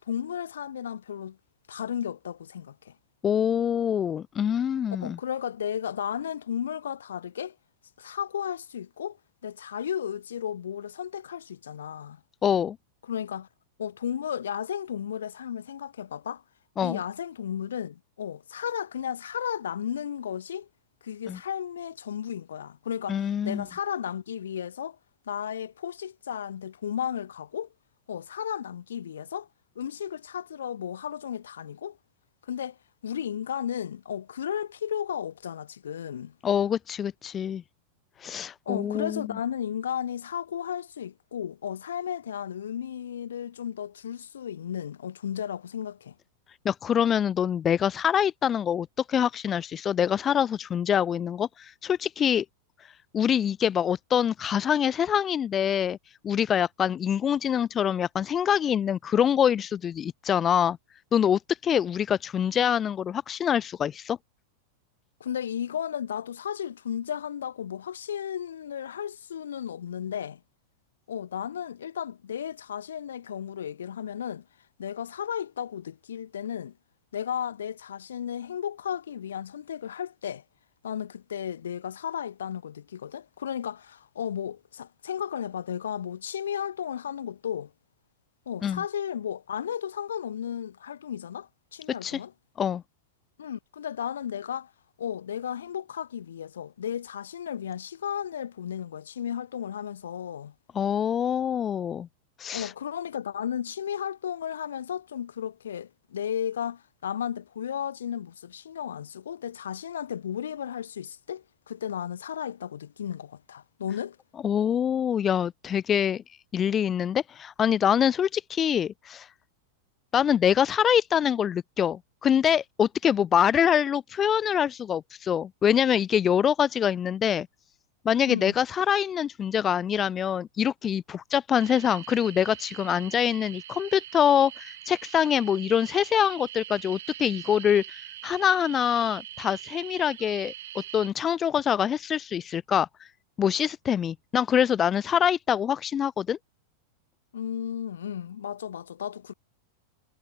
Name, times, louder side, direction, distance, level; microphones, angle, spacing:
voice 1, 0.1-1.4 1.7-2.9 5.0-7.5 8.0-9.2 9.4-12.2 13.1-13.5 13.8-16.4 16.8-20.7 21.0-25.0 25.3-27.7 28.1-29.5 29.8-32.0 32.5-32.8 33.0-36.3 38.7-46.1 65.2-70.4 71.1-74.4 74.8-76.7 77.1-80.4 80.8-87.7 88.5-92.3 93.4-94.7 95.0-100.5 102.5-114.2 128.2-128.5 147.3-149.3, left 9 dB, 75° left, 2.5 m, -34 dB
voice 2, 3.2-5.2 12.4-12.8 16.8-17.0 21.3-21.4 23.1-23.6 36.4-37.6 38.2-39.2 46.6-52.4 53.1-56.0 56.2-60.8 61.1-64.2 88.6-88.8 92.0-92.2 92.6-92.8 100.7-102.1 102.4-102.7 114.4-116.2 116.5-119.3 120.1-127.5 128.0-142.9 143.4-146.4, left 9 dB, 25° left, 0.6 m, -25 dB
sound 1, 131.6-141.1, right 13 dB, 65° right, 6.1 m, -43 dB
hypercardioid pair, 100°, 0 cm